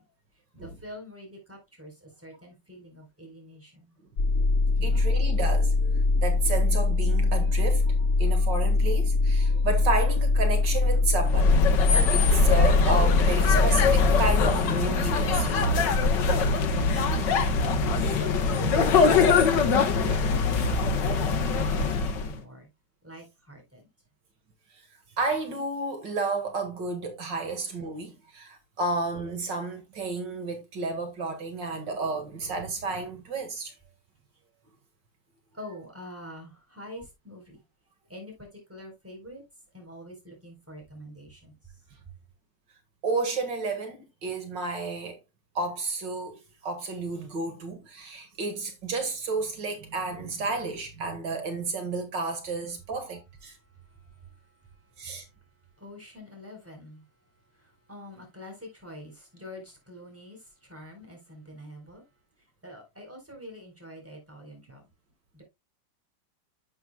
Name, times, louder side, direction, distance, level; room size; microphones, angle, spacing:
voice 1, 0.6-4.0 4.7-5.0 16.6-17.6 18.0-22.7 23.0-23.8 35.5-37.6 38.1-39.4 39.7-41.5 53.9-54.4 55.8-57.0 57.5-62.0 62.6-64.9 65.3-65.4, equal, 5° right, 4.1 m, -45 dB
sound 1, 4.2-14.5, left 3 dB, 55° left, 0.9 m, -23 dB
voice 2, 4.8-11.5 12.1-15.8 16.7-17.0 25.2-33.7 43.0-45.2 45.5-53.6 55.0-55.2, right 3 dB, 85° right, 2.6 m, -32 dB
sound 2, 11.2-22.4, left 4 dB, 80° left, 1.8 m, -23 dB
10.5 x 7.9 x 2.3 m
omnidirectional pair, 1.9 m